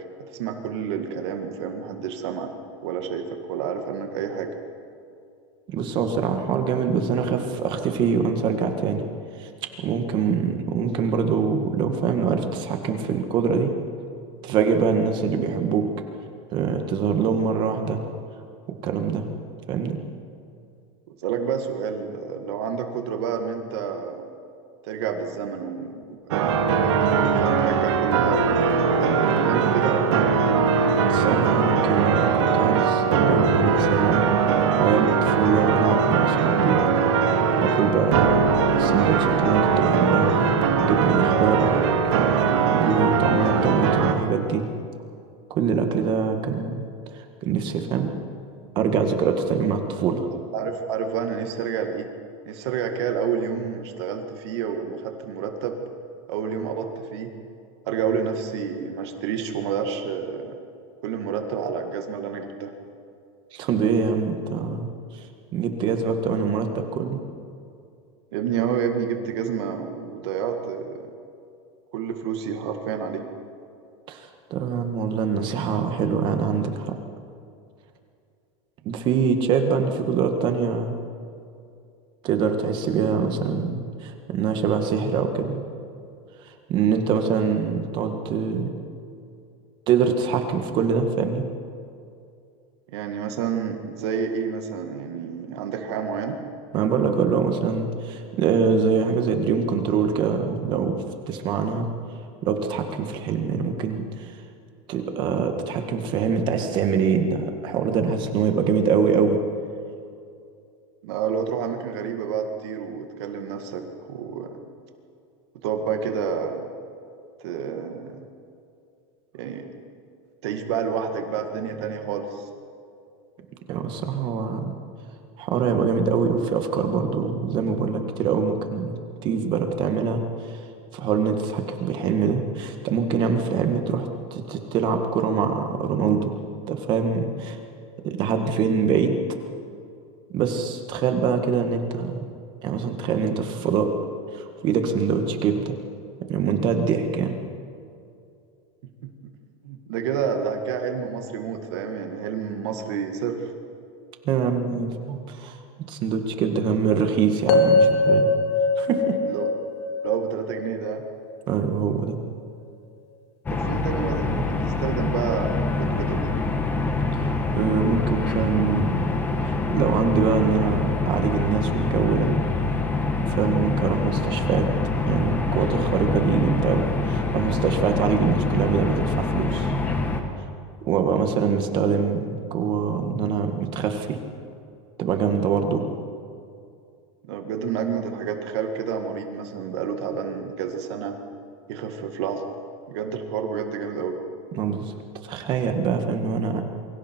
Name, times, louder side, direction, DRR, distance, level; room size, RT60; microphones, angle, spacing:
voice 1, 0.4-2.5 2.8-4.5 21.2-24.3 24.8-26.2 27.2-30.2 50.5-52.1 52.5-55.8 56.3-57.3 57.9-60.6 61.0-62.7 68.3-71.1 71.9-73.2 92.9-96.4 111.0-114.5 115.6-116.7 117.4-118.2 119.3-119.7 120.4-122.4 149.6-153.4 159.2-159.5 160.0-161.0 163.5-166.3 187.3-191.1 191.7-192.4 192.9-194.2, right 7 dB, 70° right, 5 dB, 2.0 m, -29 dB
voice 2, 5.7-9.0 9.4-9.5 9.8-13.7 14.4-15.9 16.5-18.0 18.8-19.3 19.7-20.0 31.1-34.2 34.8-36.8 37.3-42.4 42.7-44.7 45.5-46.9 47.1-48.1 48.8-50.3 63.5-64.9 65.5-67.2 74.1-74.2 74.5-77.0 78.8-81.0 82.2-85.6 86.7-88.7 89.9-91.4 96.7-101.9 102.4-104.3 104.9-109.4 123.7-124.7 125.4-130.6 130.9-136.3 136.7-137.6 138.0-139.2 140.3-142.2 142.6-143.9 144.3-145.7 146.3-147.4 154.3-155.6 155.9-158.3 158.8-159.2 161.5-162.2 167.1-167.3 167.5-169.0 169.5-172.3 173.3-174.7 175.1-179.7 180.8-184.2 185.0-185.8 194.5-194.9 195.2-196.6, right 6 dB, 35° right, 5 dB, 1.9 m, -24 dB
sound 1, 26.3-44.1, right 5 dB, 85° right, 2.3 m, -20 dB
sound 2, 157.5-161.6, left 2 dB, 70° left, 2.2 m, -22 dB
sound 3, 163.5-180.2, left 3 dB, 10° left, 1.5 m, -25 dB
27.5 x 24.0 x 4.6 m, 2.4 s
supercardioid pair, 175°, 15 cm